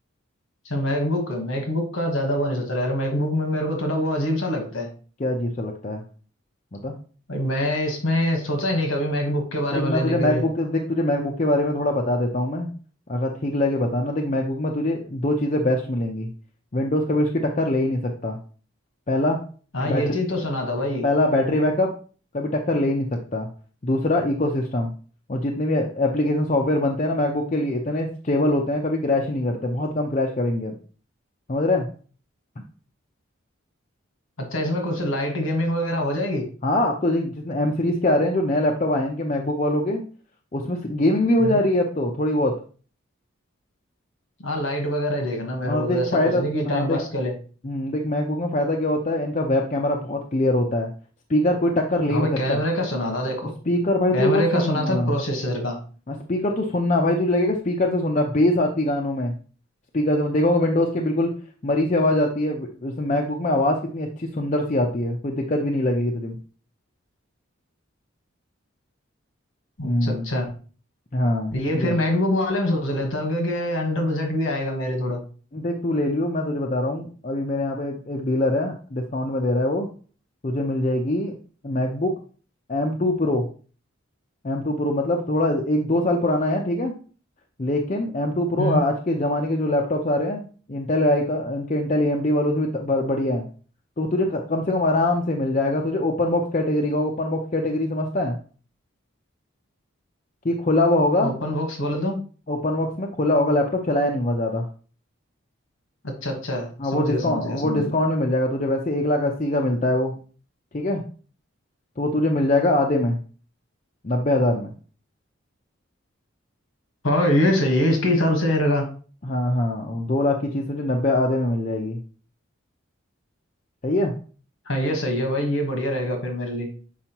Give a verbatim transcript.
अच्छा, MacBook MacBook का ज्यादा वो नहीं सोच रहा यार। मैकबुक में मेरे को थोड़ा वो अजीब सा लगता है। क्या अजीब सा लगता है? मतलब भाई मैं इसमें सोचा ही नहीं कभी मैकबुक के बारे देख, में मैं तुझे लेने के लिए। मैकबुक के देख तुझे मैकबुक के बारे में थोड़ा बता देता हूँ मैं। अगर ठीक लगे बताना। देख, मैकबुक में तुझे दो चीज़ें बेस्ट मिलेंगी। विंडोज़ कभी उसकी टक्कर ले ही नहीं सकता। पहला, हाँ ये बैटरी चीज तो सुना था भाई। पहला बैटरी बैकअप कभी टक्कर ले ही नहीं सकता। दूसरा, इकोसिस्टम। और जितने भी एप्लीकेशन सॉफ्टवेयर बनते हैं ना मैकबुक के लिए, इतने स्टेबल होते हैं, कभी क्रैश ही नहीं करते, बहुत कम क्रैश करेंगे। समझ रहे हैं? अच्छा, इसमें कुछ लाइट गेमिंग वगैरह हो जाएगी? हाँ, अब तो देख, जितने एम सीरीज के आ रहे हैं, जो नए लैपटॉप आए हैं इनके मैकबुक वालों के, उसमें गेमिंग भी हो जा हम्म। रही है अब तो थोड़ी बहुत। हाँ लाइट वगैरह देखना मेरे और को, देख ऐसा कुछ फायदा नहीं कि हाँ टाइम देख पास के लिए। हम्म, देख मैकबुक में फायदा क्या होता है, इनका वेब कैमरा बहुत क्लियर होता है। स्पीकर कोई टक्कर ले ही हाँ नहीं मैं सकता। कैमरे का सुना था देखो। स्पीकर भाई तू एक बार कैमरे का सुना था, सुनना। प्रोसेसर का। हाँ, स्पीकर तो सुनना भाई, तुझे लगेगा स्पीकर से सुन रहा, बेस आती गानों में। स्पीकर से देखोगे विंडोज के बिल्कुल मरी सी आवाज आती है, वैसे मैकबुक में आवाज कितनी अच्छी सुंदर सी आती है, कोई दिक्कत भी नहीं लगेगी तुझे। अच्छा हम्म। अच्छा। हाँ ये फिर ये- मैकबुक वाले में सोच लेता हूँ, क्योंकि अंडर बजट भी आएगा मेरे थोड़ा। देख तू ले लियो, मैं तुझे बता रहा हूँ, अभी मेरे यहाँ पे एक, एक डीलर है, डिस्काउंट में दे रहा है वो। तुझे मिल जाएगी MacBook M to pro. M to pro मतलब थोड़ा एक दो साल पुराना है, ठीक है। लेकिन एम टू प्रो हम्म। आज के ज़माने के जो लैपटॉप्स आ रहे हैं इंटेल आई का, इनके इंटेल ए एम डी वालों से भी त- ब- बढ़िया है। तो तुझे क- कम से कम आराम से मिल जाएगा तुझे ओपन बॉक्स कैटेगरी का। ओपन बॉक्स कैटेगरी समझता है? कि खुला हुआ होगा। ओपन बॉक्स बोले तो? ओपन बॉक्स में खुला होगा, लैपटॉप चलाया नहीं होगा ज़्यादा। अच्छा अच्छा। हाँ, वो समझ गया डिस्काउंट समझ गया वो समझ गया। डिस्काउंट में मिल जाएगा तुझे, वैसे एक लाख अस्सी का मिलता है वो, ठीक है। तो वो तुझे मिल जाएगा आधे में, नब्बे हज़ार में। हाँ ये सही है, इसके हिसाब से रहेगा। हाँ हाँ, दो लाख की चीज़ तुझे नब्बे आधे में मिल जाएगी। सही है। हाँ ये सही है भाई, ये बढ़िया रहेगा फिर मेरे लिए।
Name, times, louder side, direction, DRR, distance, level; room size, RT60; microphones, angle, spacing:
voice 1, 0.6-4.9 7.3-10.4 19.7-21.0 34.5-36.4 41.4-41.6 44.4-47.3 52.1-53.5 54.1-55.8 69.8-70.5 71.5-75.2 88.6-88.8 101.2-102.2 106.2-107.9 117.0-118.9 124.7-126.7, left 1 dB, 75° left, 3 dB, 1.3 m, -24 dB
voice 2, 5.2-6.0 6.7-6.9 9.7-12.7 13.1-16.3 16.7-18.4 19.1-19.4 19.9-20.2 21.0-21.9 22.3-23.1 23.3-23.5 23.8-24.9 25.3-30.7 31.5-31.9 36.6-40.0 40.5-42.5 45.6-47.0 47.6-50.9 51.3-52.6 53.7-55.1 56.1-59.3 59.9-61.3 61.6-66.4 69.8-70.2 71.1-72.0 75.5-79.9 80.4-81.3 81.6-82.2 82.7-83.5 84.4-86.9 87.6-90.4 90.7-93.5 94.0-98.4 100.4-101.3 102.5-104.7 106.8-110.1 110.7-111.0 112.0-113.2 114.0-114.7 119.2-122.0 123.8-124.1, left 1 dB, 35° left, 0 dB, 0.6 m, -23 dB
7.3 x 4.4 x 2.9 m, 0.39 s
head